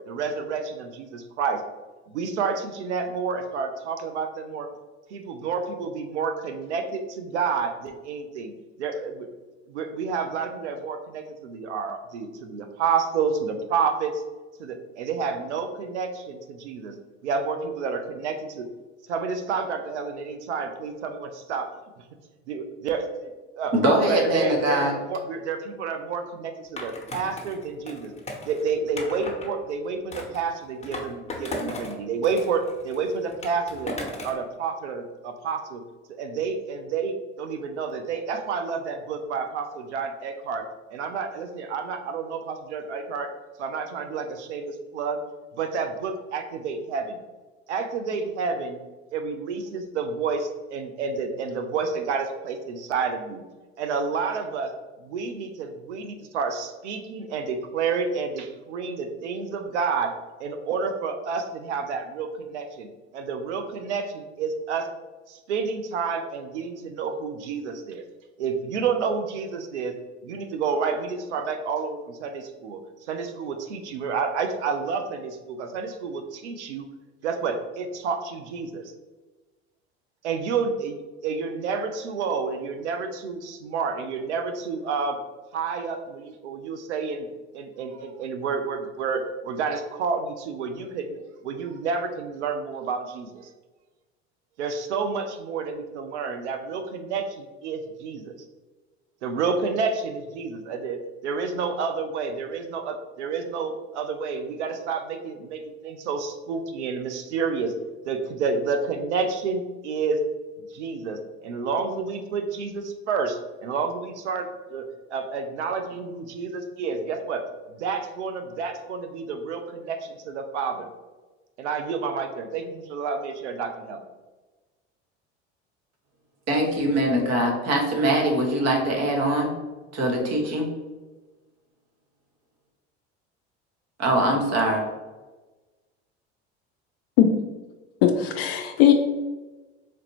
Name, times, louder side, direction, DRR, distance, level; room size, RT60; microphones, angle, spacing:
voice 1, 0.1-1.6 2.1-4.7 5.1-8.5 8.8-9.3 9.7-14.2 14.6-16.9 17.2-18.7 19.1-21.7 22.5-23.3 23.6-23.7 24.1-28.1 28.4-35.8 36.1-43.3 43.6-45.2 45.5-47.2 47.7-48.8 49.1-53.4 53.8-54.7 55.0-60.1 60.4-62.9 63.1-64.9 65.3-68.0 68.4-69.9 70.2-72.8 73.1-76.9 77.2-78.9 80.2-85.2 85.5-87.3 87.5-93.5 94.6-98.3 99.2-107.7 108.1-110.2 110.6-114.8 115.1-120.9 121.6-124.0, right 5 dB, 90° right, 7 dB, 0.5 m, -29 dB
voice 2, 23.7-24.9 126.5-129.5 129.9-130.7 134.0-134.8, right 1 dB, 50° right, 1 dB, 1.2 m, -22 dB
Skateboard, 26.8-29.5 30.1-32.0 32.2-34.4, left 2 dB, 20° left, 1.0 m, -36 dB
voice 3, 138.0-138.9, left 10 dB, 70° left, 5 dB, 0.5 m, -18 dB
4.4 x 2.5 x 3.0 m, 1.2 s
hypercardioid pair, 75°, 34 cm